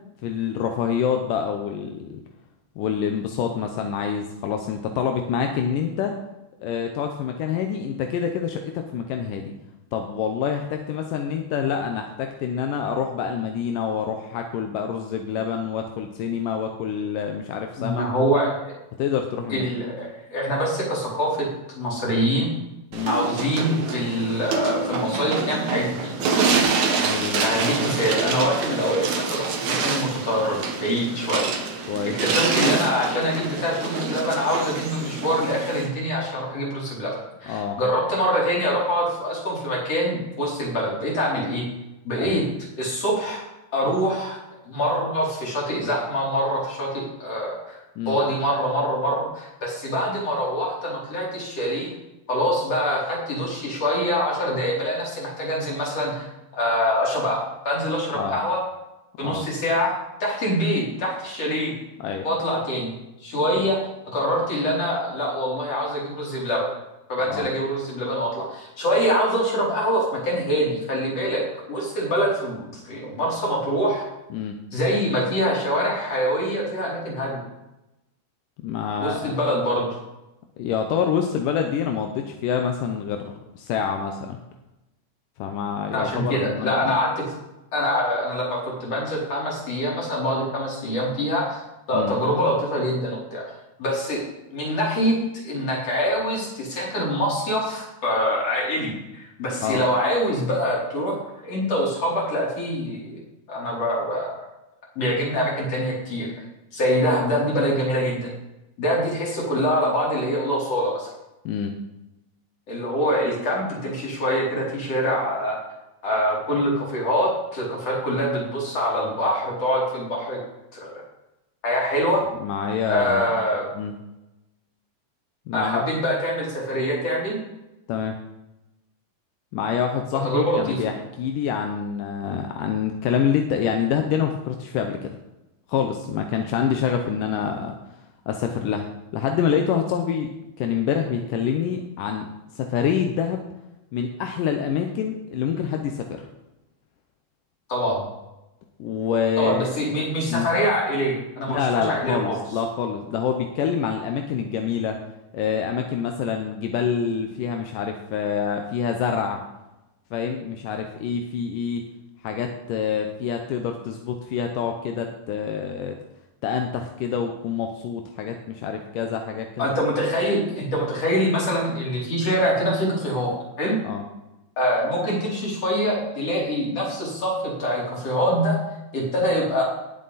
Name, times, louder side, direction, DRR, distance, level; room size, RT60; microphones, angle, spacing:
voice 1, 0.2-2.2 2.8-6.1 6.6-9.5 9.9-18.3 19.0-19.7 22.9-23.2 27.0-27.5 31.9-32.1 37.5-37.8 42.2-42.4 48.0-48.2 58.1-58.4 59.2-59.4 62.0-62.3 63.6-63.7 67.3-67.5 74.3-74.6 78.6-79.4 80.6-84.4 85.4-87.0 91.9-92.1 99.6-99.8 111.5-111.7 122.4-123.3 123.8-123.9 125.5-125.8 127.9-128.2 129.5-135.2 135.7-137.7 138.3-138.9 139.1-140.3 140.6-142.3 142.6-143.4 143.9-146.3 148.8-149.7 150.3-150.5 151.5-155.0 155.3-159.4 160.1-161.8 162.2-166.0 166.4-169.7 173.8-174.0, left 7 dB, 85° left, 5 dB, 2.5 m, -26 dB
voice 2, 17.8-18.7 19.5-22.5 23.1-26.2 27.4-31.5 32.2-41.6 42.0-42.4 42.8-43.5 43.7-44.4 44.7-51.9 52.3-56.3 56.5-58.6 59.2-61.7 62.2-62.9 63.2-63.8 64.1-66.7 67.1-74.0 74.7-77.4 79.0-80.0 85.9-87.2 87.7-91.6 91.9-93.5 93.8-94.2 94.5-103.2 103.5-104.4 105.0-106.4 106.7-108.3 108.8-111.1 112.7-115.6 116.0-120.4 120.7-121.0 121.6-122.3 122.9-123.7 125.5-127.4 130.2-130.8 147.7-148.0 149.4-152.4 169.6-173.3 173.6-173.8 174.6-178.6 178.9-179.6, equal, 50° left, -4 dB, 5.0 m, -24 dB
sound 1, 22.9-35.9, right 4 dB, 65° right, 2.6 m, -26 dB
19.0 x 7.6 x 4.1 m, 0.96 s
omnidirectional pair, 3.7 m